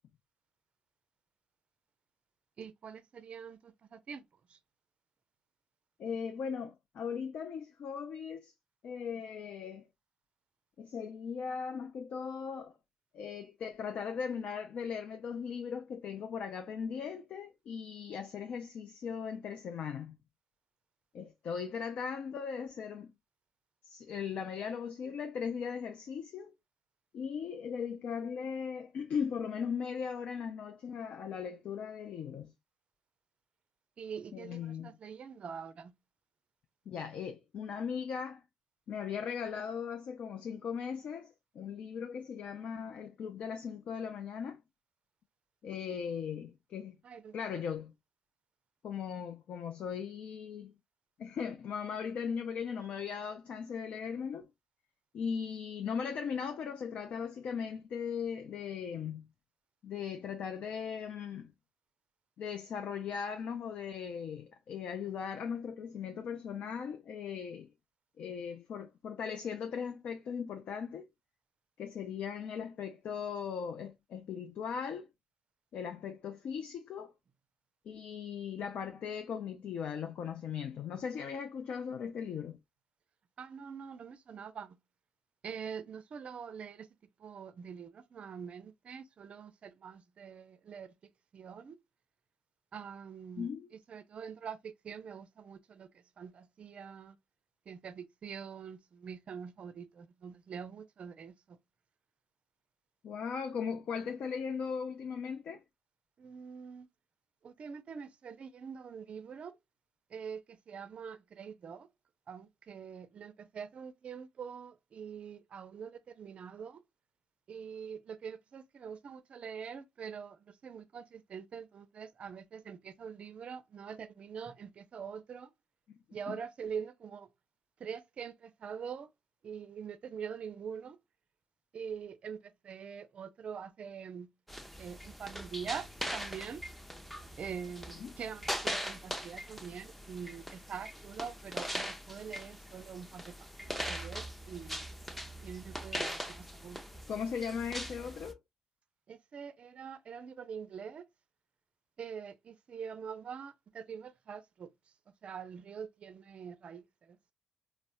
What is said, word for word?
¿Y cuáles serían tus pasatiempos? Eh, bueno, ahorita mis hobbies eh, sería más que todo eh, te- tratar de terminar de leerme dos libros que tengo por acá pendientes y hacer ejercicio entre semana. Estoy tratando de hacer si- en la medida de lo posible tres días de ejercicio y dedicarle por lo menos media hora en las noches a, a la lectura de libros. ¿Y, y qué libro Eh, estás leyendo ahora? Ya, eh, una amiga me había regalado hace como cinco meses un libro que se llama El Club de las Cinco de la Mañana, eh, que Ay, no. claro, yo como, como soy mamá ahorita de niño pequeño no me había dado chance de leérmelo y no me lo he terminado, pero se trata básicamente de, de tratar de, mm, de desarrollarnos o de eh, ayudar a nuestro crecimiento personal, eh, eh, for- fortaleciendo tres aspectos importantes, que serían el aspecto es- espiritual, el aspecto físico y la parte cognitiva, los conocimientos. No sé si habías escuchado sobre este libro. Ah, no, no, no me sonaba. Eh, no suelo leer ese tipo de libros nuevamente, suelo ser más de leer ficción. Am, ¿Mm? y sobre todo dentro de la ficción me gusta mucho lo que es fantasía, ciencia ficción, son mis géneros favoritos, entonces leo mucho de eso. Wow, ¿cómo, cuál te está leyendo últimamente? Mm, últimamente me estoy leyendo un libro eh, que se llama Grey Dog, aunque lo empecé hace un tiempo y aún no lo he terminado. Y lo que pasa es que me gusta mucho leer, pero no soy muy consistente, entonces a veces empiezo un libro, no lo termino, empiezo otro y ahora estoy leyendo como tres que he empezado y no he terminado ninguno. Y empecé otro hace eh, un par de días también, eh, que era una de fantasía también y estaba chulo, pero me pude leer solo un par de páginas tal vez y, y no se puede leer más aún. ¿Cómo se llama ese otro? Ese era, era un libro en inglés eh, y se llamaba The River Has Roots, o sea, el río tiene raíces.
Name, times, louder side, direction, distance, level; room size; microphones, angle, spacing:
voice 1, 2.6-4.6 34.0-35.9 47.0-47.4 83.4-84.8 85.4-86.9 87.2-91.8 92.7-93.5 93.9-97.2 97.7-101.6 106.2-106.9 107.4-109.5 110.1-111.9 112.3-116.8 117.5-125.5 126.1-127.3 127.8-129.1 129.4-131.0 131.7-134.3 134.8-136.6 137.4-144.9 145.4-146.8 149.1-151.0 152.0-154.7 155.2-157.2, right 7 dB, 45° right, 0.4 m, -44 dB
voice 2, 6.0-8.5 8.8-9.9 10.8-12.7 13.1-20.2 21.1-23.1 23.8-26.5 27.1-32.5 34.3-34.9 36.9-38.4 38.9-44.6 45.6-47.0 47.3-47.9 48.8-50.7 51.2-54.5 55.1-59.3 59.8-61.5 62.4-67.7 68.2-71.1 71.8-75.1 75.7-77.1 77.9-82.6 93.4-93.7 103.0-105.6 126.3-126.4 138.0-138.1 147.1-148.4, left 6 dB, 55° left, 0.4 m, -38 dB
sound 1, 134.5-148.3, equal, 5° left, 0.6 m, -41 dB
4.0 x 2.0 x 2.5 m
figure-of-eight pair, 40°, 3 cm